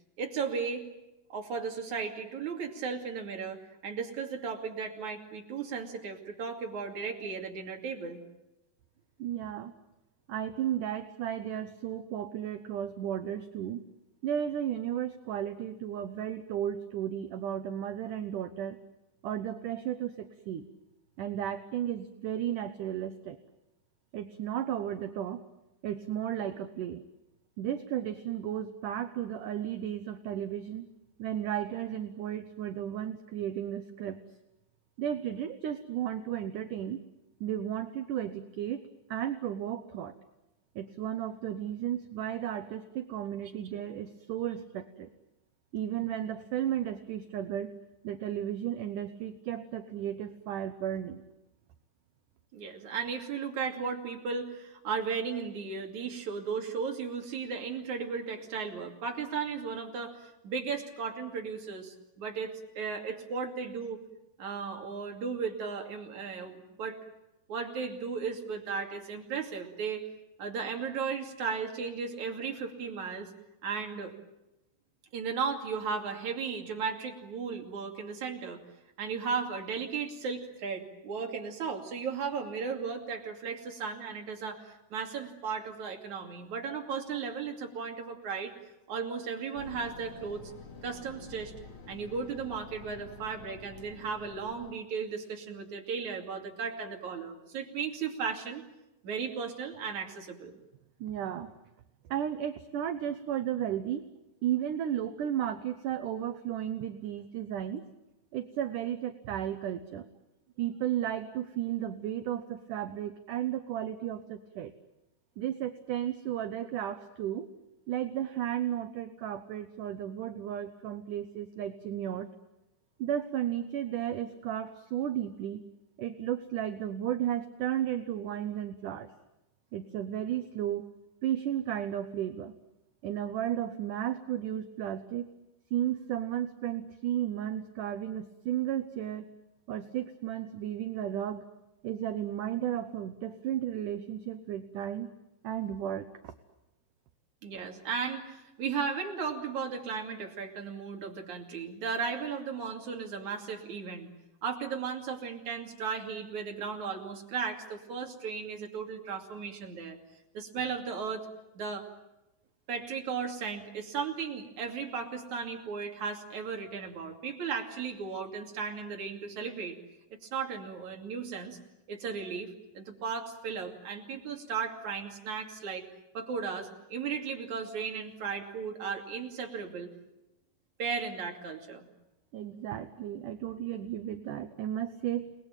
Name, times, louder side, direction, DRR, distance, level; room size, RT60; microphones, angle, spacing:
voice 1, 0.2-0.8 1.3-8.2 52.5-64.0 64.4-67.0 67.5-70.0 70.4-73.3 73.6-74.2 75.1-78.6 79.0-88.5 88.9-90.5 90.8-91.5 91.9-98.6 99.0-100.6 124.5-124.6 147.4-154.1 154.4-160.0 160.3-161.3 161.6-161.9 162.7-169.8 170.2-171.6 171.9-175.8 176.1-179.9 180.8-181.9, right 5 dB, 50° right, 3 dB, 3.7 m, -35 dB
voice 2, 9.2-9.7 10.3-13.8 14.2-18.8 19.2-20.7 21.2-23.4 24.1-25.4 25.8-27.0 27.6-30.9 31.2-34.2 35.0-37.0 37.4-38.8 39.1-40.1 40.8-45.1 45.7-47.8 48.0-51.2 101.0-101.5 102.1-104.0 104.4-107.8 108.3-110.1 110.6-114.7 115.4-117.5 117.9-122.3 123.0-125.7 126.0-129.1 129.7-130.9 131.2-132.5 133.0-135.3 135.7-139.3 139.7-141.5 141.8-145.1 145.4-146.3 182.3-185.3, right 11 dB, 70° right, 8 dB, 2.2 m, -34 dB
sound 1, 89.6-94.7, left 4 dB, 40° left, 2.6 m, -49 dB
29.5 x 20.5 x 9.0 m, 0.94 s
omnidirectional pair, 4.6 m